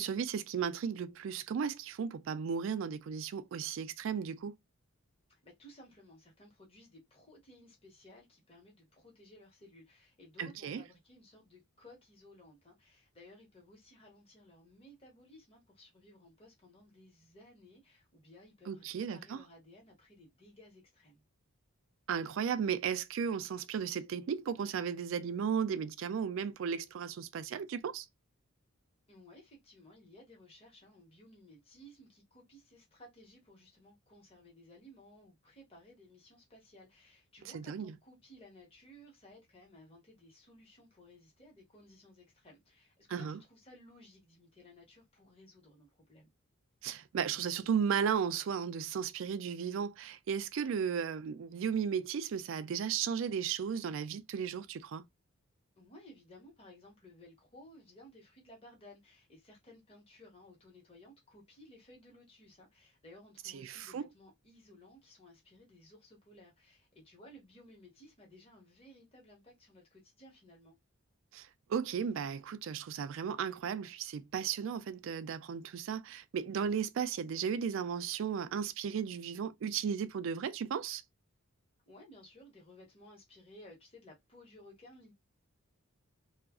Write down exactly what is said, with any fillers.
Survie, c'est ce qui m'intrigue le plus. Comment est-ce qu'ils font pour pas mourir dans des conditions aussi extrêmes, du coup? Bah, tout simplement, certains produisent des protéines spéciales qui permettent de protéger leurs cellules et d'autres vont OK. fabriquer une sorte de coque isolante, hein. D'ailleurs, ils peuvent aussi ralentir leur métabolisme, hein, pour survivre en poste pendant des années ou bien ils peuvent OK, réparer d'accord. leur A D N après des dégâts extrêmes. Incroyable, mais est-ce qu'on s'inspire de cette technique pour conserver des aliments, des médicaments ou même pour l'exploration spatiale, tu penses? Oui, effectivement, il y a des recherches, hein, en biomimétisme qui copient ces stratégies pour justement conserver des aliments ou préparer des missions spatiales. Tu vois, C'est quand on dingue. copie la nature, ça aide quand même à inventer des solutions pour résister à des conditions extrêmes. Est-ce que Hein, toi, tu hein. trouves ça logique d'imiter la nature pour résoudre nos problèmes? Bah, je trouve ça surtout malin en soi, hein, de s'inspirer du vivant. Et est-ce que le, heu, biomimétisme, ça a déjà changé des choses dans la vie de tous les jours, tu crois? Oui, évidemment, par exemple, le velcro vient des fruits de la bardane et certaines peintures, hein, auto-nettoyantes copient les feuilles de lotus, hein. D'ailleurs, on trouve C'est aussi des fou! vêtements isolants qui sont inspirés des ours polaires. Et tu vois, le biomimétisme a déjà un véritable impact sur notre quotidien finalement. OK, bah, écoute, je trouve ça vraiment incroyable, puis c'est passionnant en fait de d'apprendre tout ça. Mais dans l'espace, il y a déjà eu des inventions, heu, inspirées du vivant utilisées pour de vrai, tu penses? Ouais, bien sûr, des revêtements inspirés, euh, tu sais, de la peau du requin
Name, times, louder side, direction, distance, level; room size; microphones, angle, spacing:
voice 1, 0.0-4.5 10.4-10.8 18.7-19.4 22.1-28.1 37.5-37.9 43.1-43.4 46.8-55.0 63.5-64.0 71.3-81.0, right 7 dB, 60° right, 0.3 m, -35 dB
voice 2, 5.3-21.2 29.1-46.3 55.8-70.8 81.9-85.1, left 1 dB, 25° left, 1.1 m, -58 dB
2.7 x 2.3 x 2.3 m
head